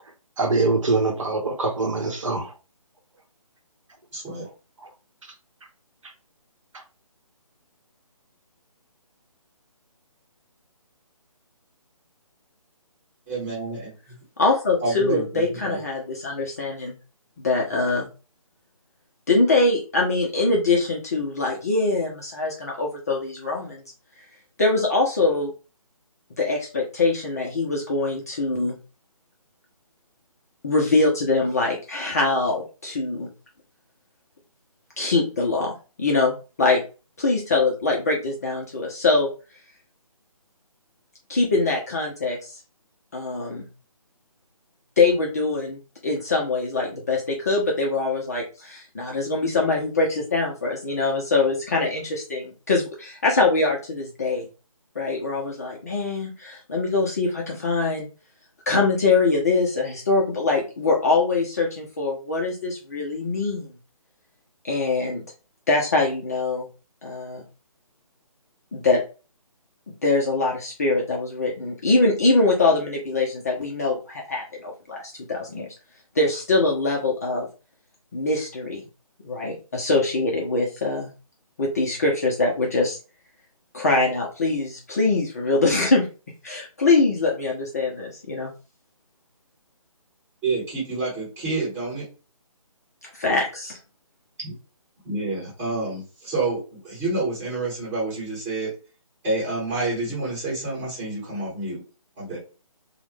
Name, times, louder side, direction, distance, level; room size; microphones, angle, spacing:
voice 1, 0.4-2.5 4.8-4.9, right 3 dB, 60° right, 0.8 m, -23 dB
voice 2, 4.1-4.5 13.3-14.2 14.8-15.8 90.4-92.0 94.4-94.5 95.0-98.7 99.2-101.8 102.2-102.4, right 3 dB, 15° right, 1.6 m, -28 dB
voice 3, 14.4-16.9 17.4-18.1 19.3-23.8 24.6-25.5 26.4-28.8 30.6-33.3 35.0-35.7 36.0-36.8 37.2-39.3 41.3-42.5 43.1-43.7 45.0-54.4 55.0-58.1 58.7-63.7 64.6-65.2 65.7-66.7 67.0-67.4 68.7-69.0 70.0-75.7 76.2-77.5 78.1-78.8 79.2-81.1 81.6-83.0 83.7-86.1 86.4-88.5 93.2-93.8, left 3 dB, 25° left, 0.4 m, -23 dB
2.9 x 2.1 x 3.0 m
figure-of-eight pair, 150°, 19 cm